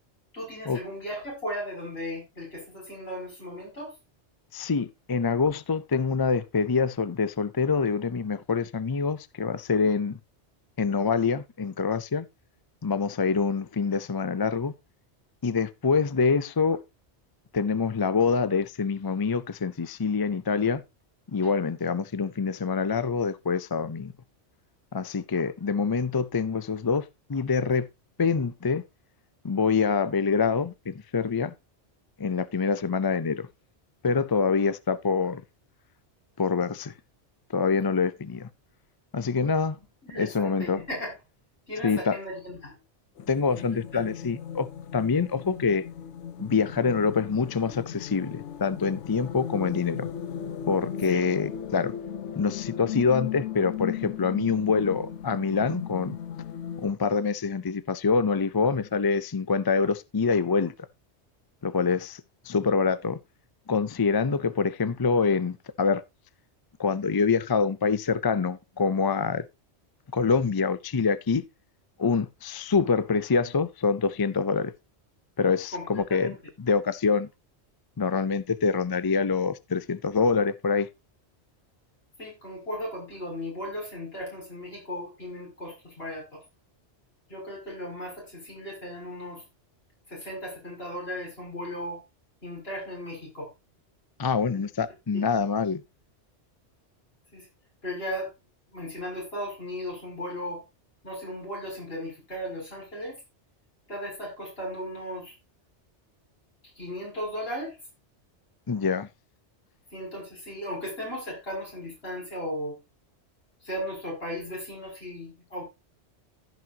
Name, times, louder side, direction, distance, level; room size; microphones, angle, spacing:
voice 1, 0.3-3.9 39.8-41.1 41.7-42.7 43.6-43.7 43.9-44.2 51.1-51.2 52.4-52.5 75.7-76.4 82.2-86.4 87.3-89.4 90.1-92.0 92.4-93.5 94.5-94.6 95.1-95.2 97.3-97.5 97.8-98.3 98.7-100.6 101.0-103.2 103.9-105.3 106.8-107.8 109.9-112.8 113.6-115.6, equal, 60° left, 7.4 m, -36 dB
voice 2, 4.5-10.2 10.8-12.3 12.8-14.7 15.4-16.8 17.5-20.8 21.3-24.1 24.9-27.9 28.2-28.8 29.4-31.5 32.2-33.5 34.0-35.4 36.4-36.9 37.5-38.5 39.1-39.8 40.1-40.8 41.8-42.2 43.3-44.7 44.9-45.8 46.4-50.1 50.7-51.9 52.4-56.1 56.8-60.7 61.6-62.2 62.5-63.2 63.7-66.0 66.8-69.5 70.1-71.4 72.0-74.7 75.4-76.3 76.6-77.3 78.0-80.9 94.2-95.8 108.7-109.1, left 5 dB, 35° left, 0.3 m, -25 dB
sound 1, 43.2-56.9, left 9 dB, 80° left, 1.0 m, -37 dB
16.0 x 6.2 x 2.8 m
omnidirectional pair, 1.2 m